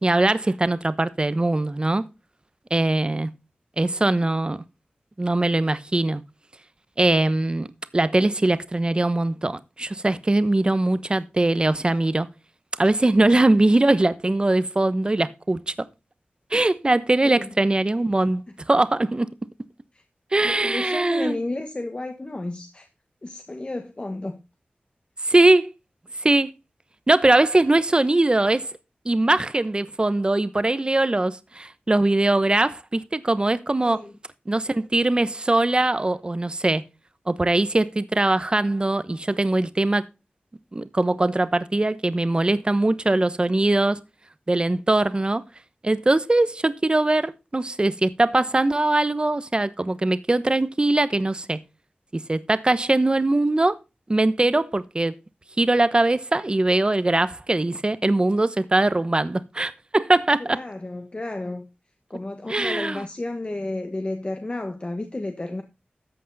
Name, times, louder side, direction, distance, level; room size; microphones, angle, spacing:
voice 1, 0.0-2.0 2.7-3.3 3.8-4.6 5.2-6.2 7.0-7.7 7.9-12.3 12.8-15.7 16.5-19.3 20.3-21.3 25.2-25.7 26.2-26.5 27.1-28.7 29.0-34.0 34.5-36.8 37.3-40.0 40.7-44.0 44.5-45.4 45.8-51.6 52.1-53.8 54.1-55.1 55.6-60.6 62.5-63.0, right 2 dB, 30° right, 1.0 m, -21 dB
voice 2, 20.4-22.9 23.2-24.4 33.8-34.1 60.4-61.7 62.1-65.6, left 2 dB, 35° left, 1.5 m, -32 dB
13.5 x 8.4 x 4.1 m
wide cardioid pair, 85°, 3 cm